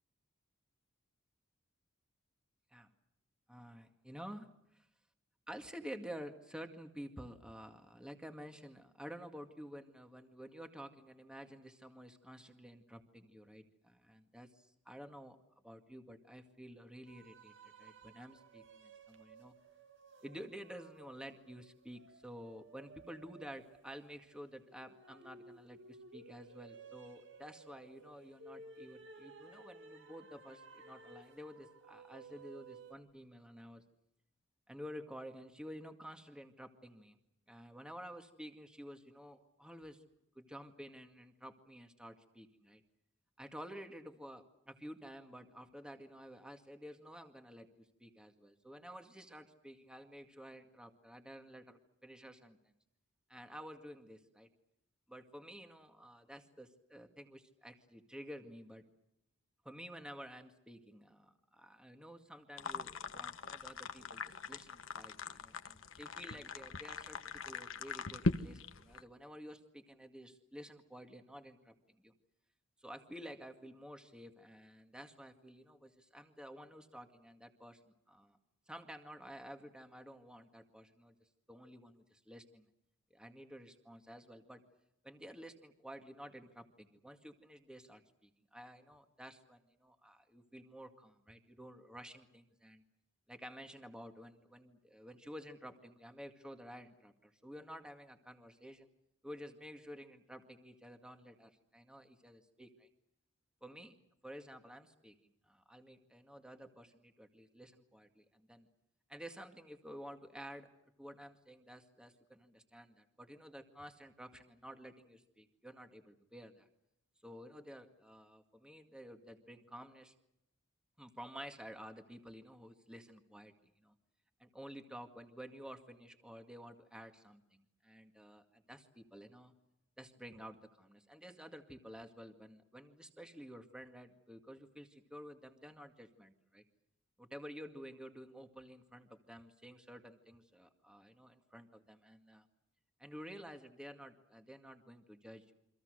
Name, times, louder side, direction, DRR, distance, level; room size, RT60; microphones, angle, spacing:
voice 1, 3.5-4.5 4.7-4.9 5.5-15.4 15.6-19.5 20.2-33.8 34.7-37.2 37.5-40.0 40.4-42.8 43.4-52.6 53.3-54.5 55.1-58.8 59.6-72.1 72.8-78.4 78.7-81.1 81.5-82.7 83.1-84.6 85.0-92.8 93.3-98.9 99.2-102.9 103.6-103.9 104.2-108.7 109.1-110.7 111.0-116.7 117.2-120.1 121.0-123.5 123.8-123.9 124.4-129.5 130.0-136.6 137.2-142.5 143.0-145.5, equal, 5° right, 5 dB, 2.0 m, -52 dB
sound 1, 17.1-33.0, right 3 dB, 60° right, 2.5 m, -57 dB
sound 2, 62.6-69.0, left 3 dB, 65° left, 1.3 m, -41 dB
29.0 x 25.5 x 6.6 m, 0.81 s
head